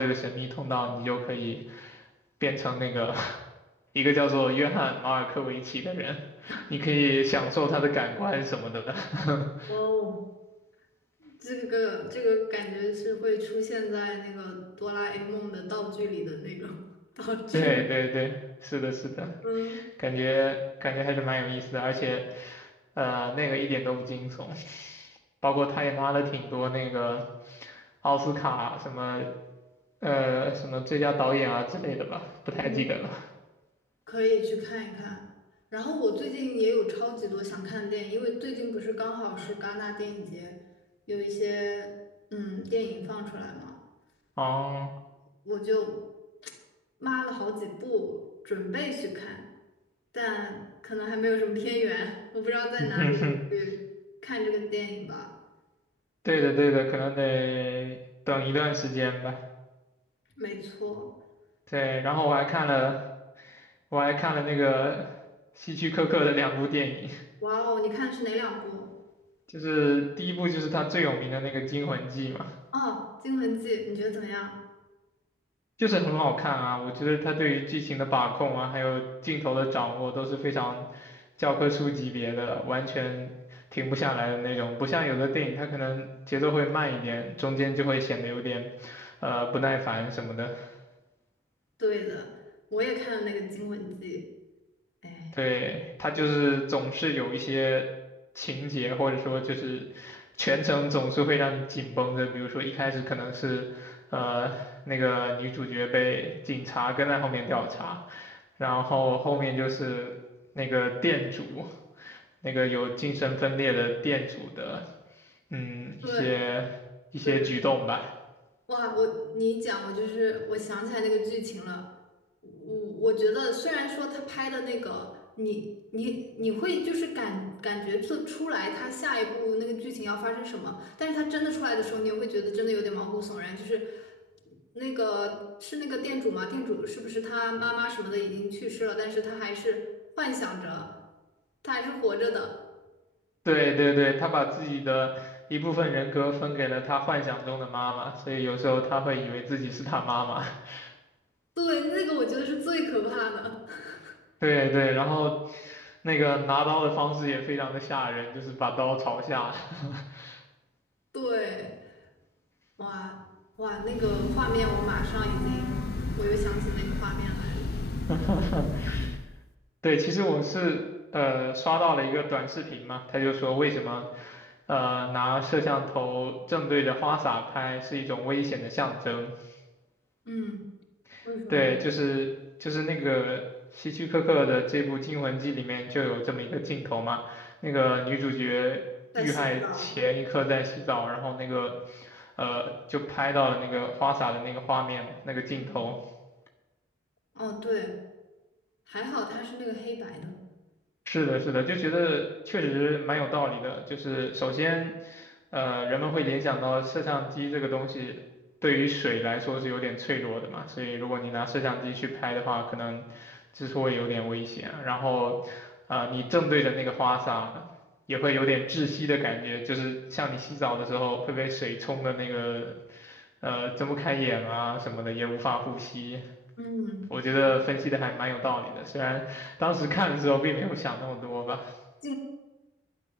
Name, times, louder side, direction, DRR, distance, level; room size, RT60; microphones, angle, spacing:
voice 1, 0.0-2.0 2.4-3.4 3.9-9.8 17.5-22.7 23.0-25.2 25.4-29.3 30.0-33.3 44.4-44.9 52.8-53.4 56.2-58.0 58.3-59.4 61.7-63.0 63.4-63.7 63.9-65.1 65.6-67.2 69.5-72.6 75.8-90.7 95.3-97.8 98.3-110.1 110.5-114.8 115.5-116.8 117.1-118.1 143.4-150.9 154.4-160.4 168.1-169.2 169.8-170.8 171.1-179.3 181.1-182.3 182.6-183.4 183.7-188.8 189.2-196.0 201.1-208.2 208.6-217.6 218.1-226.3 227.1-231.8, left 1 dB, 15° left, 2 dB, 1.1 m, -28 dB
voice 2, 9.7-10.2 11.2-16.8 17.2-17.8 19.4-19.8 32.6-32.8 34.1-35.2 35.7-40.6 41.1-41.9 42.3-43.8 45.4-46.0 46.4-46.5 47.0-49.4 50.1-53.7 54.2-55.3 60.4-61.1 67.4-68.9 72.7-74.5 91.8-92.3 92.7-94.2 95.0-95.3 96.1-96.2 116.0-116.3 117.2-117.5 118.7-121.8 122.4-125.1 125.4-125.7 125.9-134.1 134.5-139.8 140.2-140.9 141.6-142.5 151.6-154.1 161.1-161.7 162.8-163.2 163.6-165.8 166.2-167.7 168.9-169.0 180.3-180.6 181.2-181.7 189.1-190.0 195.5-195.9 197.3-197.9 198.9-200.4 226.6-227.1 232.0-232.1, left 2 dB, 80° left, 0 dB, 2.6 m, -31 dB
Breathing / Train, 163.7-169.3, left 2 dB, 55° left, 0.6 m, -31 dB
12.0 x 10.5 x 7.2 m, 1.1 s
head